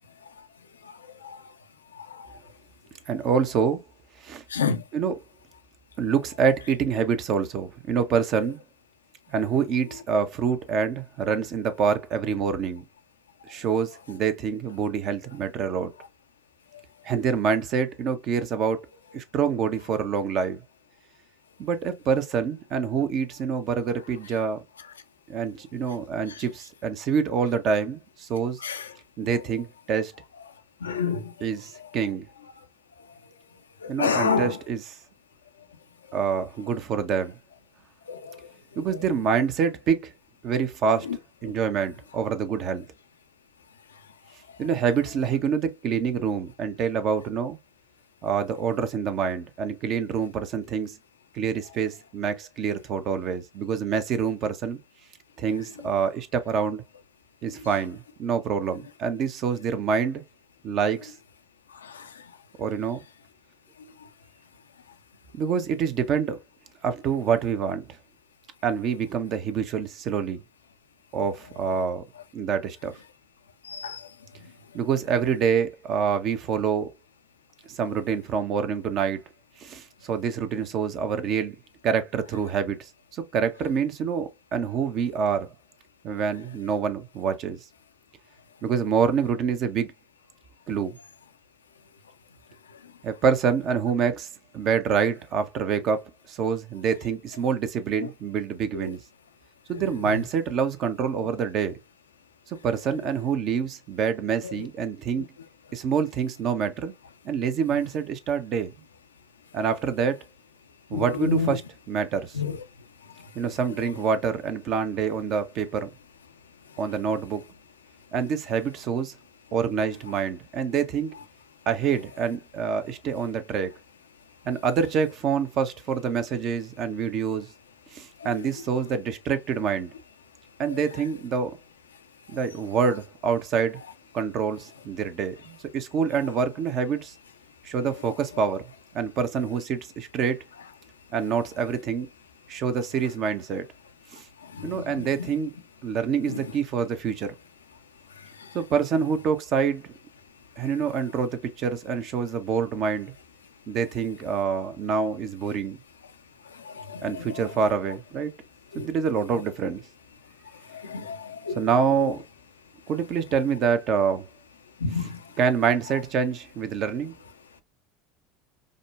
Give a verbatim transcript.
And also, you know, looks at eating habits also. You know, person and who eats uh, fruit and runs in the park every morning shows they think body health matter a lot, and their mindset, you know, cares about strong body for a long life. But a person and who eats, you know, burger, pizza, and you know, and chips and sweet all the time shows they think taste is king, you know, and taste is uh, good for them because their mindset pick very fast enjoyment over the good health. You know, habits like, you know, the cleaning room and tell about, you know, uh, the orders in the mind. And clean room person thinks clear space makes clear thought always, because messy room person thinks uh, stuff around is fine, no problem. And this shows their mind likes, or you know, because it is depend up to what we want, and we become the habitual slowly of uh, that stuff, because every day uh, we follow some routine from morning to night. So this routine shows our real character through habits. So character means, you know, and who we are when no one watches, because morning routine is a big clue. A person and who makes bed right after wake up shows they think small discipline build big wins. So their mindset loves control over the day. So person and who leaves bed messy and think small things no matter, and lazy mindset start day. And after that, what we do first matters. You know, some drink water and plan day on the paper, on the notebook. And this habit shows organized mind, and they think ahead and uh, stay on the track. And other check phone first for the messages and videos, and this shows the distracted mind, and they think the the world outside controls their day. So school and work, you know, habits show the focus power, and person who sits straight and notes everything show the serious mindset, you know, and they think learning is the key for the future. So person who talks side and, you know, and draw the pictures and shows the bored mind, they think uh, now is boring and future far away, right? So there is a lot of difference. So now, could you please tell me that uh, can mindset change with learning?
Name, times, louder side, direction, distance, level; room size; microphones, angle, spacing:
voice 1, 3.1-3.8 4.2-4.4 4.9-5.2 6.0-8.6 9.3-12.8 13.5-15.9 17.0-18.9 19.1-20.6 21.6-24.6 25.3-28.6 29.2-30.1 31.4-32.3 33.9-35.0 36.1-37.4 38.8-40.1 40.4-41.1 41.4-42.9 44.6-47.6 48.2-51.0 51.3-54.8 55.4-56.8 57.4-60.2 60.6-61.1 62.6-63.0 65.3-66.4 66.8-67.8 68.6-70.4 71.1-72.0 72.3-72.9 74.7-76.9 77.7-79.2 79.6-81.6 81.8-85.5 86.0-87.6 88.6-89.9 90.7-91.0 93.0-94.3 94.5-99.0 99.7-101.8 102.5-105.3 105.7-106.9 107.2-108.7 109.5-110.2 110.9-111.6 111.9-112.4 113.3-115.9 116.8-117.4 118.1-119.1 119.5-121.1 121.7-123.7 124.4-127.5 127.9-129.9 130.6-131.6 132.3-133.8 134.1-137.1 137.6-138.6 138.9-140.4 141.1-142.1 142.5-143.7 144.1-144.2 144.6-145.5 145.8-147.3 148.5-149.9 150.6-153.1 153.7-155.8 157.0-158.3 158.7-159.8 161.6-162.2 162.9-164.3 164.9-165.1 165.4-167.1, right 6 dB, 45° right, 0.7 m, -26 dB
voice 2, 4.5-4.8 28.6-28.8 30.8-31.3 33.8-34.5 38.1-38.3 73.7-74.0 110.9-111.5 112.4-112.6 144.6-145.1 156.7-157.5 158.8-158.9 160.7-161.6 164.8-165.2, left 5 dB, 85° left, 0.4 m, -28 dB
5.1 x 2.2 x 2.3 m
hypercardioid pair, 75°, 0 cm